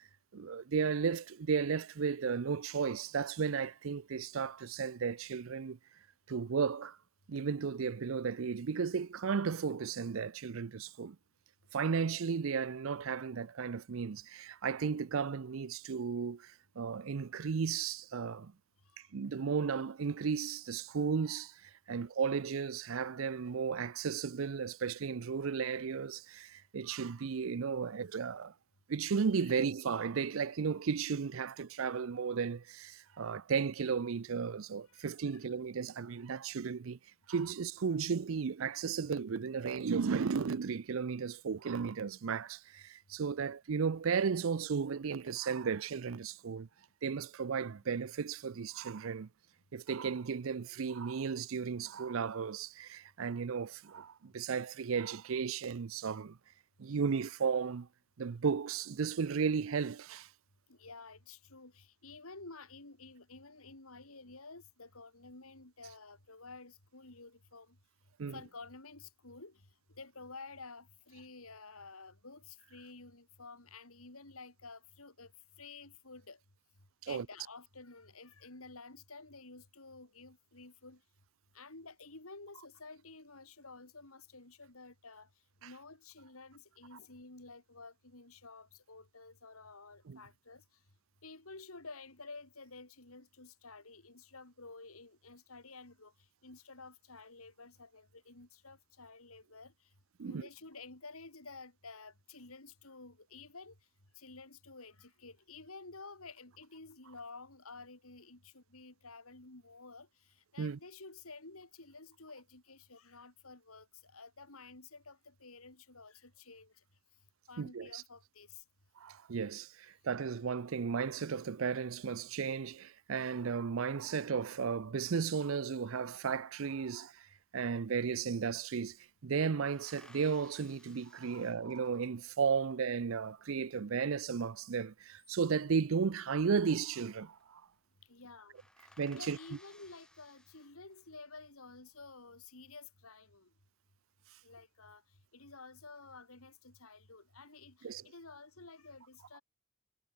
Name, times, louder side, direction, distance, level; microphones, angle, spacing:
voice 1, 0.3-5.8 6.3-7.0 7.3-11.2 11.7-18.5 19.1-21.5 21.9-28.5 28.9-37.0 37.3-46.7 47.0-49.3 49.7-56.4 56.8-57.9 58.2-60.3 68.2-68.4 77.0-77.3 90.1-90.2 100.2-100.5 110.6-110.8 117.6-118.0 119.0-127.3 127.5-129.0 129.2-137.6 139.0-139.4 147.8-148.0, right 6 dB, 70° right, 0.5 m, -34 dB
voice 2, 60.7-67.8 68.3-69.6 69.9-75.3 75.6-76.4 77.1-81.0 81.5-85.3 85.6-90.6 91.2-96.1 96.4-99.7 100.2-103.8 104.2-110.1 110.5-116.7 117.5-118.6 131.2-131.5 138.1-138.6 139.1-143.5 144.4-145.0 145.3-149.4, left 3 dB, 90° left, 3.8 m, -52 dB
sound 1, 127.6-127.7 127.9-129.0 129.7-132.2 134.9-135.9 137.0-137.4 137.7-137.9 138.2-138.3 138.5-141.1 141.7-142.3, left 1 dB, 5° left, 7.6 m, -62 dB
head